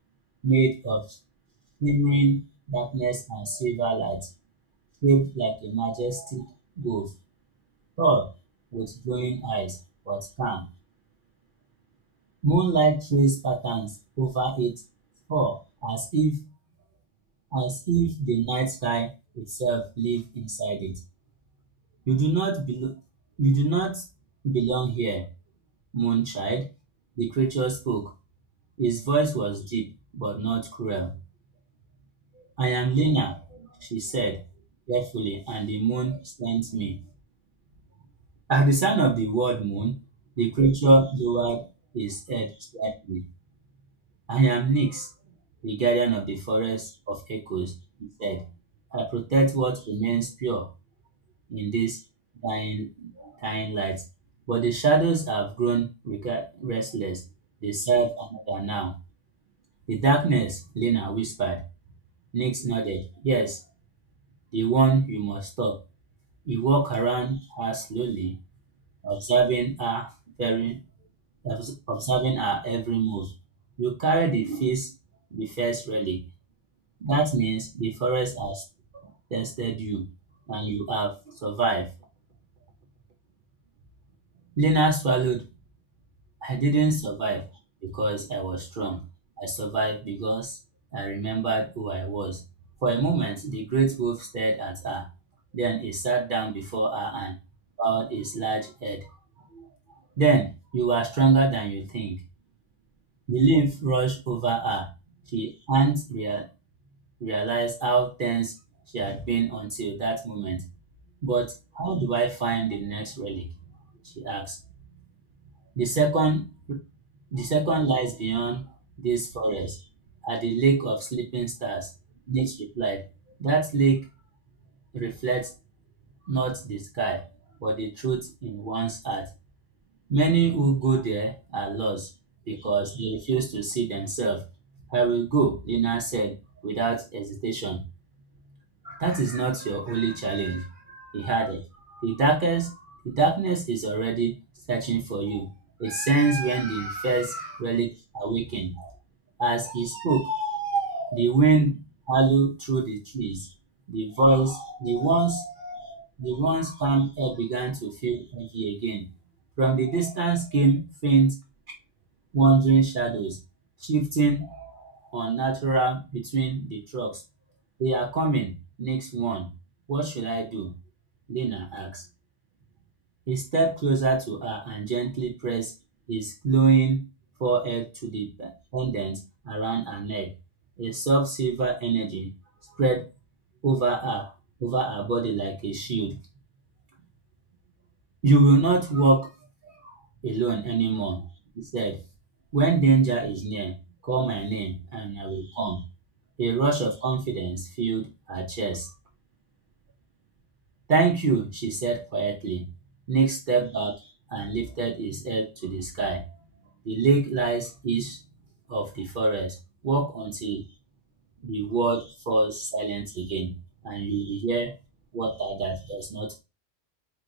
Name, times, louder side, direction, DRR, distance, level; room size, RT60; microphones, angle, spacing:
voice 1, 0.4-1.1 1.8-2.4 2.7-4.3 5.0-6.4 6.8-7.1 8.0-8.3 8.7-9.8 10.1-10.6 12.4-14.7 15.3-16.4 17.5-20.9 22.1-22.9 23.4-24.0 24.4-25.3 25.9-26.7 27.2-28.1 28.8-29.9 30.1-31.1 32.6-34.4 34.9-37.0 38.5-39.9 40.4-41.7 41.9-43.2 44.3-45.1 45.6-47.7 48.2-48.4 48.9-50.7 51.5-52.0 52.4-54.0 54.5-57.2 57.6-58.9 59.9-61.6 62.3-63.6 64.5-65.8 66.5-68.3 69.0-70.1 70.4-70.8 71.4-73.3 73.8-74.9 75.3-76.2 77.0-78.6 79.0-80.0 80.5-81.9 84.6-85.4 86.4-87.4 87.8-89.0 89.4-90.6 90.9-92.4 92.8-95.1 95.5-97.4 97.8-99.1 99.5-99.7 100.2-102.2 103.3-104.9 105.3-106.5 107.2-108.5 108.9-110.6 111.2-113.5 114.0-114.6 115.8-116.8 117.3-118.7 119.0-119.8 120.2-121.9 122.3-123.0 123.4-124.1 124.9-125.5 126.3-127.3 127.6-129.3 130.1-132.1 132.5-134.4 134.9-136.3 136.6-137.8 138.8-141.6 141.9-144.3 144.7-145.5 145.8-148.9 149.4-151.8 152.1-153.5 153.9-159.0 159.6-161.3 162.3-163.4 163.8-167.2 167.8-168.5 168.8-169.5 169.9-170.7 171.3-172.0 173.3-175.7 176.1-177.0 177.4-179.2 179.4-180.3 180.8-182.3 182.7-183.1 183.6-184.3 184.6-186.2 188.2-189.3 189.6-190.0 190.2-191.2 191.6-192.0 192.5-193.7 194.0-195.8 196.4-198.9 200.9-202.6 203.1-206.3 206.9-208.2 208.7-209.6 209.8-210.6 211.4-213.5 213.8-214.8 215.1-216.4, right 4 dB, 55° right, 1 dB, 0.8 m, -25 dB
4.4 x 3.1 x 2.6 m, 0.26 s
omnidirectional pair, 1.1 m